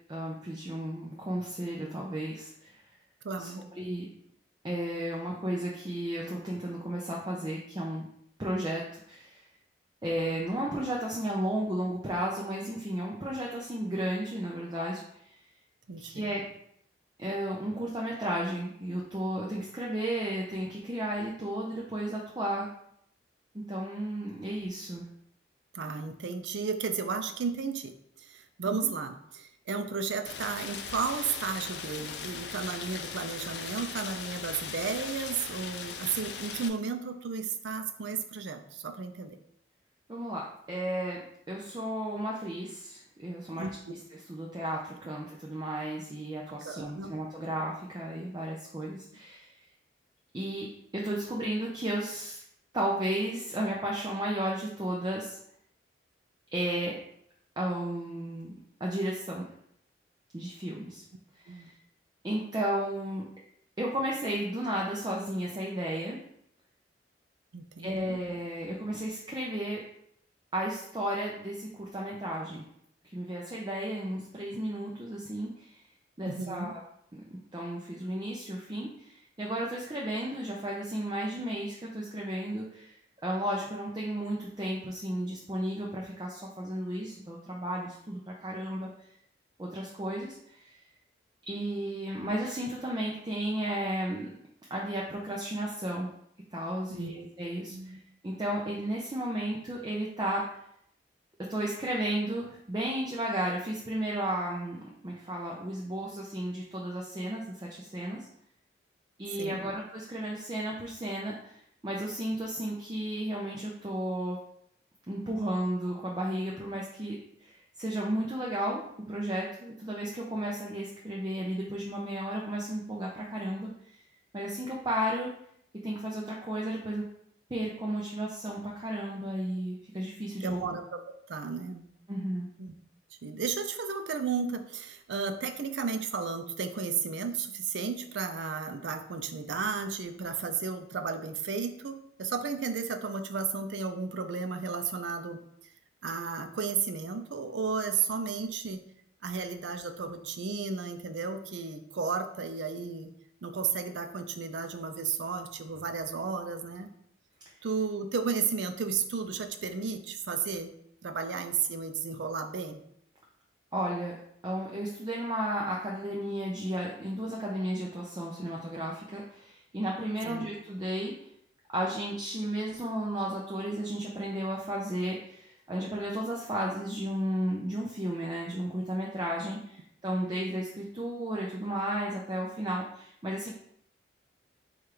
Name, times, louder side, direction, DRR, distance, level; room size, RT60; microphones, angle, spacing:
voice 1, 0.1-2.8 3.4-4.1 4.6-8.1 8.4-9.4 10.0-15.0 16.0-16.4 17.2-22.7 23.5-25.0 28.7-28.9 40.1-49.5 50.3-52.4 52.7-55.4 56.5-57.0 57.6-59.5 60.3-61.0 61.4-61.7 62.2-63.3 63.8-66.2 67.8-69.8 70.5-72.6 73.1-75.8 76.2-76.8 77.1-88.9 89.6-90.8 91.5-94.3 94.7-96.1 96.5-100.6 101.5-108.3 109.2-114.4 115.1-124.0 124.3-125.3 125.8-127.0 127.5-130.6 132.1-132.5 163.7-164.2 164.4-171.2 171.7-183.5, right 1 dB, 25° right, -3 dB, 0.5 m, -33 dB
voice 2, 3.2-3.7 15.9-16.4 25.7-39.4 43.5-43.9 46.6-47.1 61.5-61.7 67.5-68.2 76.2-76.7 96.9-97.3 97.7-98.0 109.4-109.7 130.4-131.0 131.3-131.9 132.6-132.7 133.2-145.4 146.0-148.8 149.2-153.1 153.4-156.9 157.6-160.7 161.0-162.8 170.3-170.4, right 5 dB, 90° right, 8 dB, 0.4 m, -33 dB
Rain, 30.3-36.7, left 6 dB, 70° left, 0.4 m, -39 dB
4.4 x 2.4 x 4.8 m, 0.71 s
head